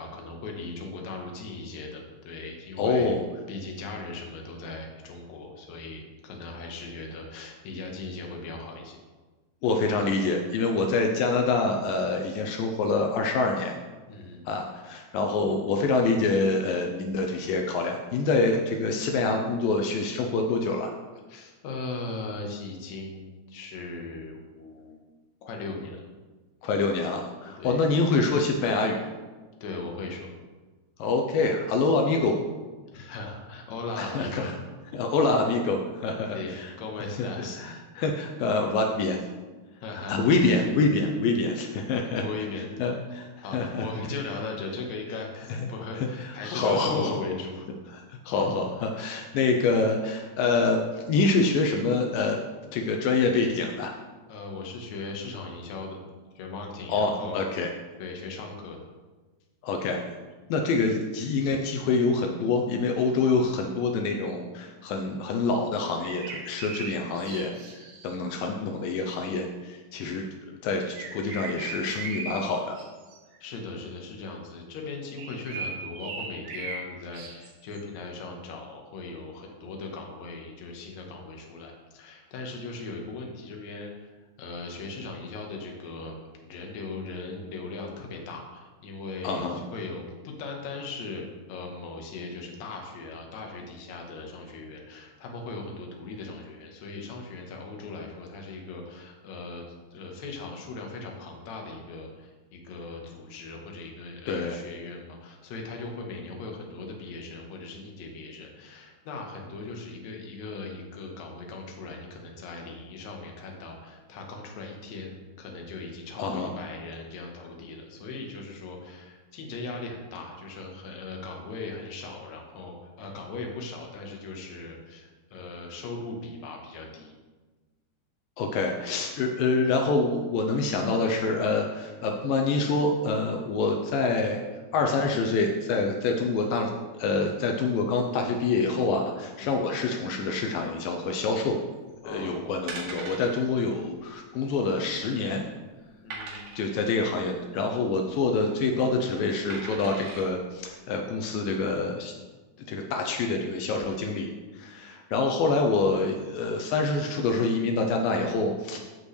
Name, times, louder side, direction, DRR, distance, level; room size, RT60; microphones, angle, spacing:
voice 1, 0.0-3.1 3.5-9.0 14.1-14.5 21.3-25.0 25.4-26.1 27.6-27.8 29.6-30.3 32.9-34.5 36.3-37.6 39.8-40.2 40.4-40.5 42.2-43.1 43.4-47.9 54.3-56.0 56.4-57.4 58.0-58.8 61.4-61.5 70.2-70.3 73.4-84.1 84.4-86.2 86.4-99.6 99.9-115.1 115.4-127.1 139.2-139.5 142.0-142.4 146.0-146.5, left 3 dB, 65° left, 1 dB, 1.9 m, -38 dB
voice 2, 2.8-3.2 9.6-13.8 14.5-20.9 26.6-29.0 31.0-32.4 34.0-34.5 34.9-36.7 37.2-39.2 40.1-42.2 42.8-43.9 45.5-45.7 46.0-47.1 47.9-52.4 52.7-53.9 56.9-57.7 59.6-60.1 60.5-70.2 70.6-72.8 89.2-89.6 104.3-104.6 116.2-116.5 128.4-134.4 134.7-136.7 137.0-141.6 142.1-145.4 146.6-152.1 152.6-158.8, left 3 dB, 90° left, 3 dB, 2.0 m, -26 dB
sound 1, 66.0-68.1 70.9-72.9 73.1-73.4 75.2-76.8 77.1-77.8, right 4 dB, 75° right, 3.3 m, -38 dB
sound 2, 142.0-142.2 142.7-143.4 143.7-143.9 144.2-144.3 144.8-145.3 146.1-146.8 148.1-148.5 149.5-150.2 150.8-150.9, right 3 dB, 55° right, 2.9 m, -40 dB
15.0 x 5.4 x 3.2 m, 1.3 s
omnidirectional pair, 4.7 m